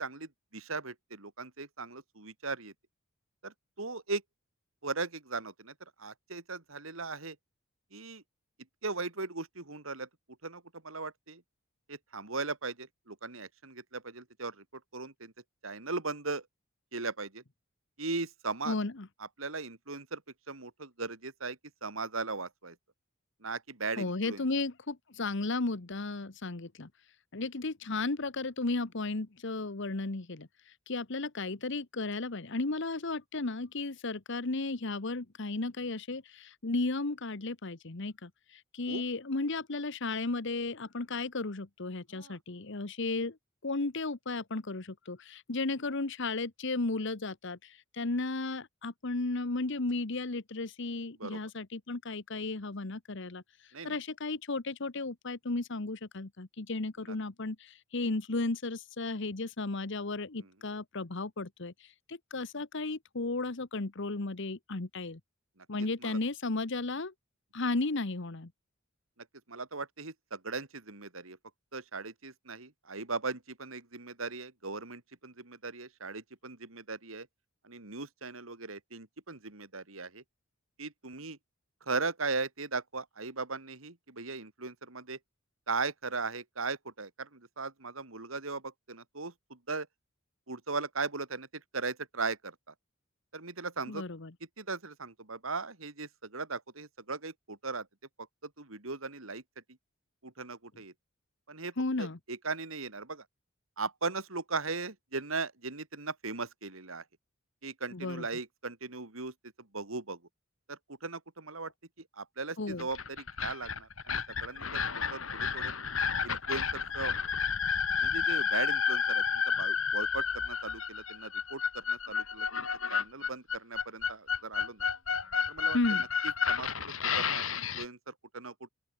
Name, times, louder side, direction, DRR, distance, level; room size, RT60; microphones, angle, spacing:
voice 1, 0.0-2.7 3.4-4.2 4.8-5.7 6.0-7.4 7.9-8.2 8.8-10.1 10.4-11.4 11.9-14.6 14.9-15.3 15.6-16.4 16.9-17.4 18.0-18.8 19.4-20.2 20.5-22.7 23.4-24.4 38.9-39.0 42.1-42.4 51.2-51.4 53.7-54.0 57.1-57.2 60.4-60.5 66.0-66.2 69.5-71.4 71.7-77.3 77.6-80.2 80.8-81.4 81.9-85.2 85.7-89.9 90.5-91.5 91.7-92.7 93.3-94.0 94.6-97.9 98.4-99.4 100.2-100.9 101.5-101.7 102.0-103.2 103.8-107.0 107.6-110.2 110.7-111.7 112.2-114.8 115.1-115.7 116.2-117.1 118.0-124.9 125.5-125.8 126.5-126.7 127.0-128.7, right 3 dB, 85° right, 3.2 m, -38 dB
voice 2, 18.6-19.1 24.0-26.9 27.3-30.5 30.9-43.4 43.6-53.4 53.8-61.7 62.1-65.2 65.7-67.1 67.5-68.5 93.9-94.3 101.8-102.2 107.9-108.3 112.6-112.9 125.7-126.0, left 3 dB, 65° left, 1.3 m, -34 dB
sound 1, 112.8-127.8, left 6 dB, 90° left, 3.2 m, -31 dB
open air
head